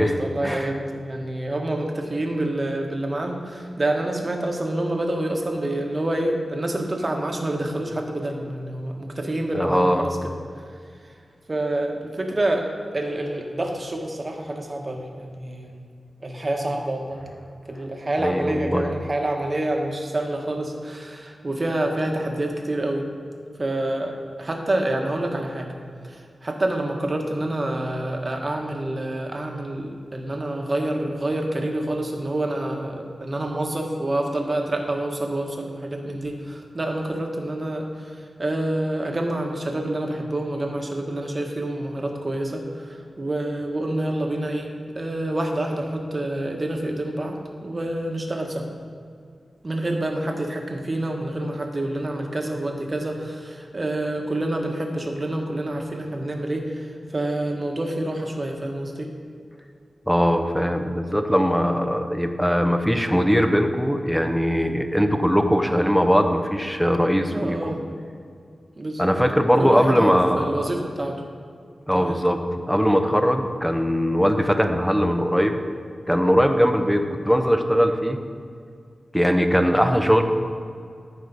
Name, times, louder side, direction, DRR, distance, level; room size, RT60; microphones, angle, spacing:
voice 1, 0.0-10.8 11.0-11.1 11.5-12.7 12.9-15.8 16.2-17.2 17.7-23.1 23.6-25.7 26.0-48.7 49.6-59.1 67.3-67.8 68.8-69.2 69.6-71.2 71.9-72.2, right 1 dB, 40° right, 2 dB, 1.3 m, -27 dB
voice 2, 9.5-10.1 18.2-18.9 60.1-67.6 69.0-70.6 71.9-72.4 72.7-75.6 76.1-78.2 79.1-80.2, equal, ahead, 6 dB, 0.8 m, -20 dB
14.0 x 4.9 x 4.0 m, 2.2 s
cardioid pair, 65°, 0 cm